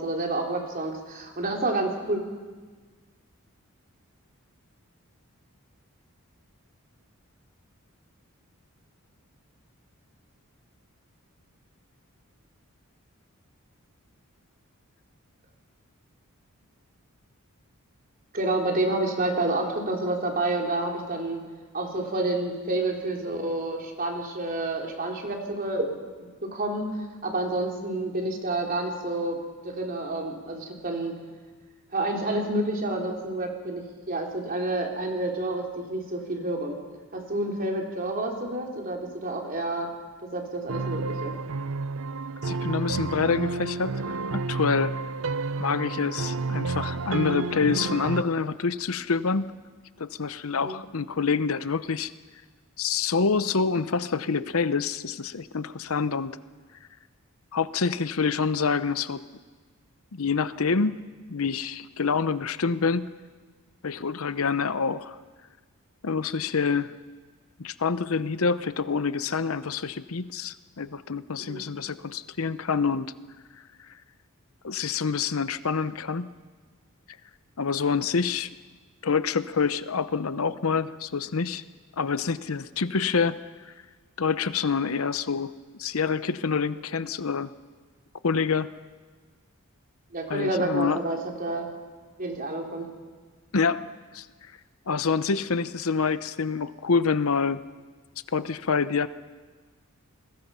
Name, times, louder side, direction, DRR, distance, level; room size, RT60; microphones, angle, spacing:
voice 1, 0.0-2.2 18.3-21.4 21.7-26.9 27.2-29.4 29.6-31.1 31.9-36.8 37.1-39.9 40.2-41.3 50.6-50.8 71.4-71.6 90.1-91.7 92.2-92.9, right 2 dB, 40° right, 1 dB, 3.6 m, -29 dB
sound 1, 40.7-48.2, right 4 dB, 65° right, 0.6 m, -30 dB
voice 2, 42.4-44.9 45.6-49.5 50.0-52.1 52.8-56.4 57.5-59.2 60.1-61.0 61.3-63.1 63.8-65.2 66.0-67.0 67.6-73.1 74.6-76.3 77.6-78.5 79.0-81.6 82.0-83.4 83.7-83.8 84.2-85.5 85.8-87.5 88.2-88.7 90.3-91.0 93.5-93.9 94.1-94.3 94.9-97.6 98.3-99.1, left 5 dB, 70° left, 14 dB, 0.8 m, -27 dB
30.0 x 21.5 x 5.7 m, 1.4 s
head